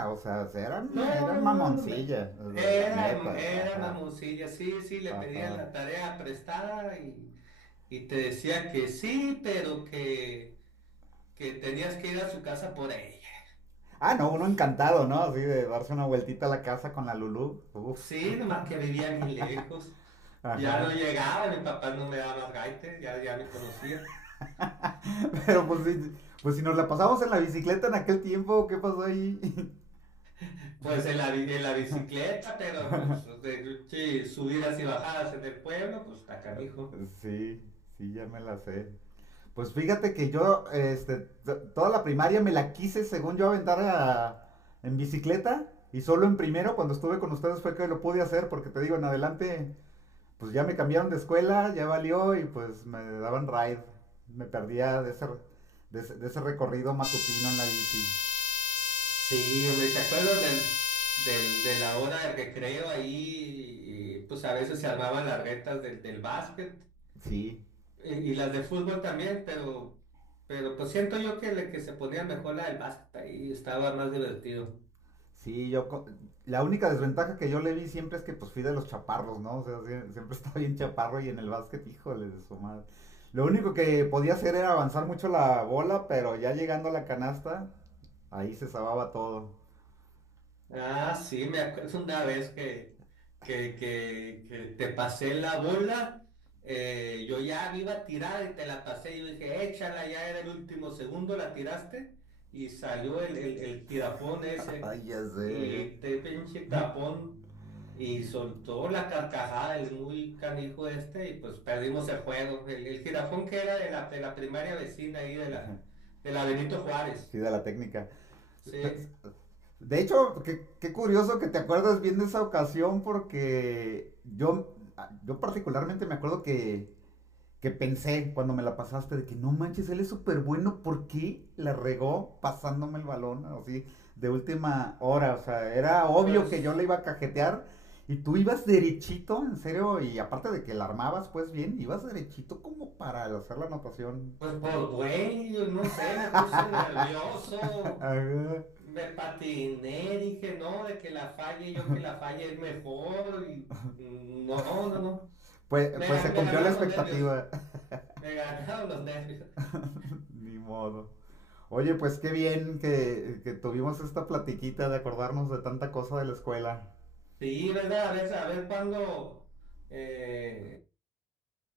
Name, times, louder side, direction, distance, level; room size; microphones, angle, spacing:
voice 1, 0.0-3.9 5.1-5.6 14.0-18.1 20.4-20.9 23.4-29.7 31.9-32.0 32.8-33.2 36.9-37.7 38.0-38.9 39.6-44.5 44.8-49.7 50.4-53.9 54.3-55.4 55.9-58.1 67.2-67.6 75.4-76.2 76.5-82.8 83.3-87.7 88.3-89.5 104.8-105.9 106.7-106.8 107.7-108.0 115.6-115.8 117.3-118.1 118.8-118.9 119.8-126.9 127.6-137.8 138.1-144.3 145.8-147.1 147.8-148.6 151.7-152.0 153.7-153.9 154.6-154.7 155.7-157.4 159.6-161.0 161.7-166.8, right 3 dB, 30° right, 0.7 m, -30 dB
voice 2, 0.9-2.1 2.5-10.5 11.4-13.5 18.0-19.9 20.5-24.2 25.4-25.8 30.4-37.0 59.2-60.8 61.2-66.8 68.0-69.9 70.5-74.8 90.7-92.9 93.4-96.2 96.6-102.1 102.5-105.0 105.3-107.4 107.9-115.8 116.2-117.3 118.7-119.1 136.3-136.5 142.0-142.1 144.4-148.0 148.8-155.3 155.9-157.3 158.2-159.7 167.4-169.4 169.9-170.8, right 3 dB, 90° right, 0.5 m, -34 dB
sound 1, 57.0-62.1, left 7 dB, 80° left, 0.4 m, -30 dB
2.5 x 2.4 x 2.3 m
hypercardioid pair, 55°, 10 cm